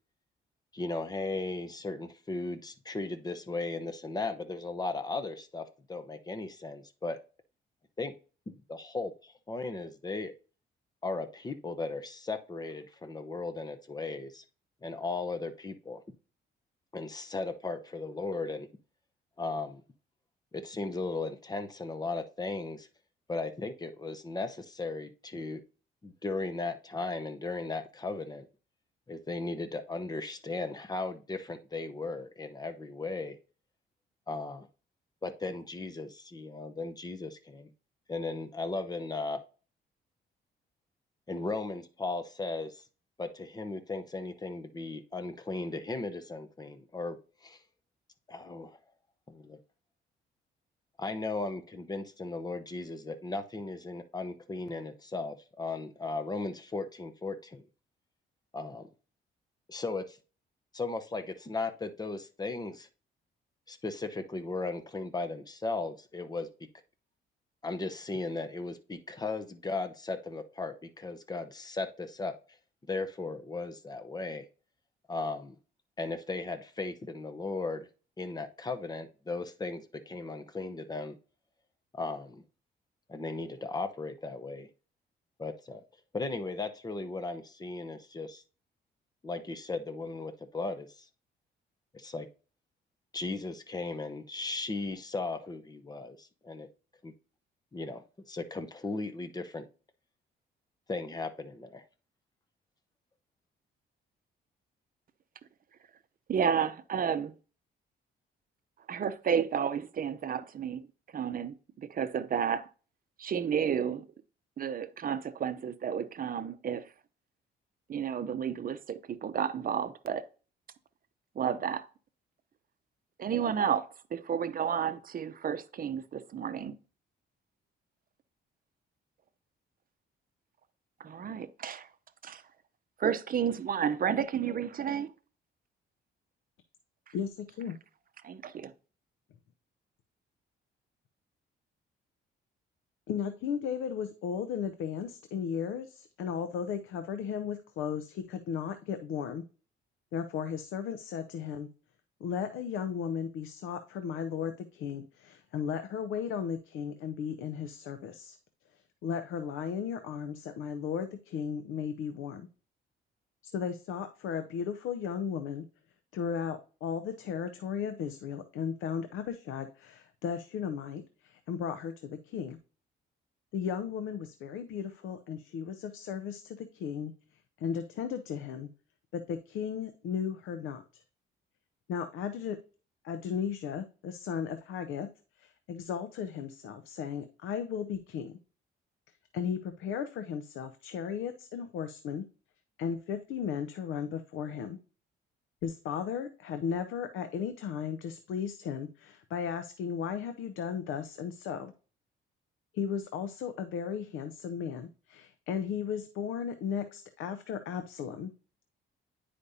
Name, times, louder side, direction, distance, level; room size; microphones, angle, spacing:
voice 1, 0.7-7.2 8.0-8.1 8.5-10.3 11.0-14.4 14.8-16.1 16.9-18.7 19.4-19.8 20.5-22.9 23.3-25.6 26.0-28.5 29.1-33.4 34.3-34.7 35.2-37.7 38.1-39.4 41.3-42.8 43.2-47.6 48.3-48.8 49.3-49.6 51.0-57.7 58.5-58.9 59.7-60.2 60.7-62.9 63.7-66.5 67.6-72.3 72.8-74.5 75.1-75.5 76.0-77.9 78.2-81.2 81.9-82.4 83.1-84.7 85.4-85.8 86.1-88.4 89.2-90.9 91.9-92.3 93.1-96.7 97.0-97.1 97.7-99.7 100.9-101.8, left 3 dB, 20° left, 0.8 m, -36 dB
voice 2, 106.3-107.3 108.9-110.8 111.1-112.7 113.2-114.1 114.6-116.9 117.9-120.3 121.4-121.9 123.2-126.7 131.0-131.9 132.2-132.4 133.0-135.1 138.2-138.7, right 8 dB, 45° right, 0.7 m, -31 dB
voice 3, 137.1-137.8 143.1-149.4 150.1-151.7 152.2-158.4 159.0-162.5 163.4-165.6 166.1-172.6 173.5-177.1 177.6-178.7 179.1-181.0 181.9-182.6 183.0-185.1 185.4-188.4 189.3-192.2 192.8-194.8 195.6-201.7 202.7-208.3, left 7 dB, 85° left, 0.7 m, -35 dB
9.7 x 5.1 x 2.8 m
cardioid pair, 90°, 20 cm